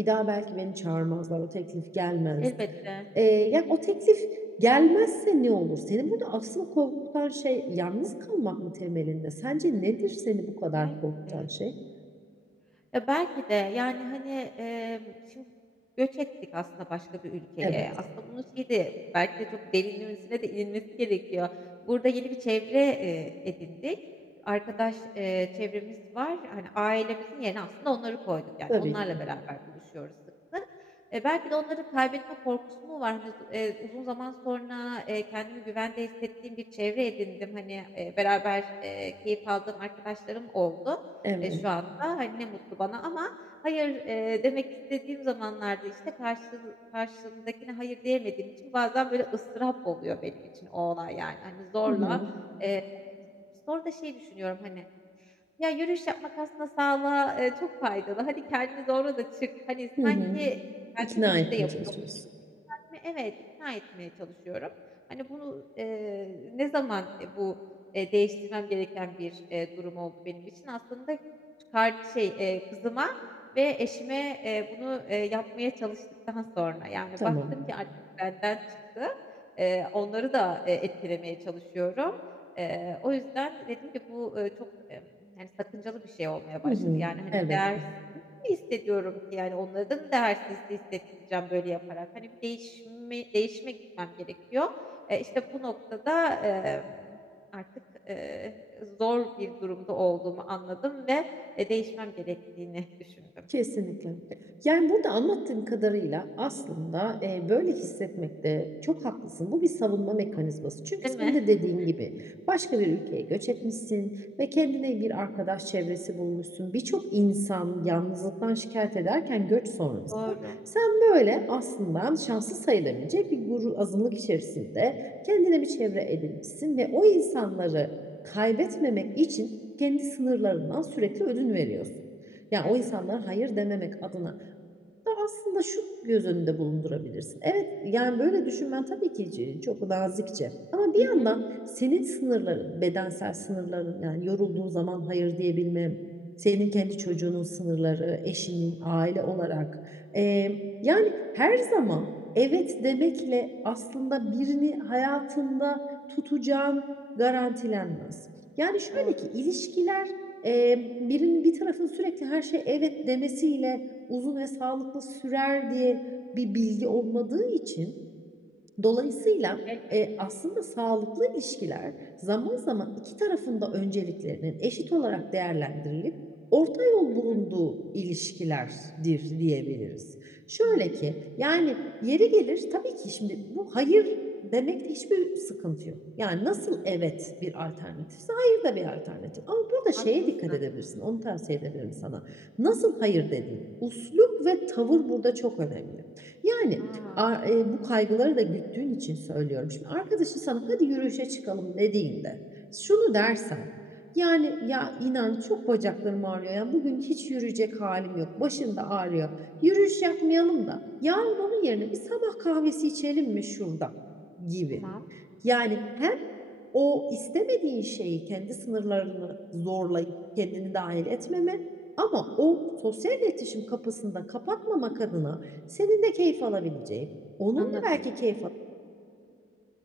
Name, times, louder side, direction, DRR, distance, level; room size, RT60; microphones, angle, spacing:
voice 1, 0.0-2.5 3.1-4.2 4.6-11.7 17.6-17.9 28.7-29.2 41.2-41.6 51.9-52.3 60.0-60.4 61.0-62.2 77.2-77.5 86.6-87.6 103.5-104.2 104.6-120.4 120.7-125.0 125.2-127.9 128.2-129.5 129.8-131.9 132.5-134.3 135.1-141.4 141.8-146.0 146.4-152.1 152.3-155.8 156.2-156.8 157.2-158.1 158.6-160.1 160.4-163.8 164.1-166.0 166.3-167.9 168.8-169.6 169.9-171.9 172.2-176.1 176.5-180.0 180.2-184.2 184.4-185.3 185.6-187.1 187.4-192.2 192.6-196.8 197.2-202.4 202.7-203.7 204.1-209.3 209.6-213.9 214.4-214.8 215.1-216.2 216.7-221.6 222.0-222.6 222.8-225.4 225.7-227.1 227.4-228.5, right 1 dB, 15° right, 10 dB, 1.1 m, -27 dB
voice 2, 2.4-3.1 10.8-10.9 11.3-11.5 12.9-15.4 16.0-16.3 16.5-16.6 16.9-21.5 21.9-24.0 24.5-29.6 29.9-30.1 30.5-30.7 31.1-36.1 36.4-41.0 41.4-43.3 43.6-44.6 44.9-50.3 50.7-52.2 52.6-52.8 53.7-54.8 55.6-60.6 60.9-61.7 62.7-63.3 63.6-64.7 65.1-67.5 67.9-71.2 71.7-73.1 73.5-77.9 78.2-78.6 79.0-79.1 79.6-82.2 82.6-84.5 84.9-85.0 85.3-87.8 88.4-91.0 91.3-94.1 94.5-94.7 95.1-97.2 97.5-97.6 98.0-101.2 101.6-103.5 111.0-111.4 120.1-120.6 132.6-132.9 141.0-141.3 158.9-159.3 169.7-169.8 170.2-170.3 180.7-180.9 196.8-197.2 214.7-215.0 227.6-228.0, equal, 5° left, 6 dB, 0.7 m, -32 dB
24.5 x 22.0 x 9.4 m, 2.5 s
head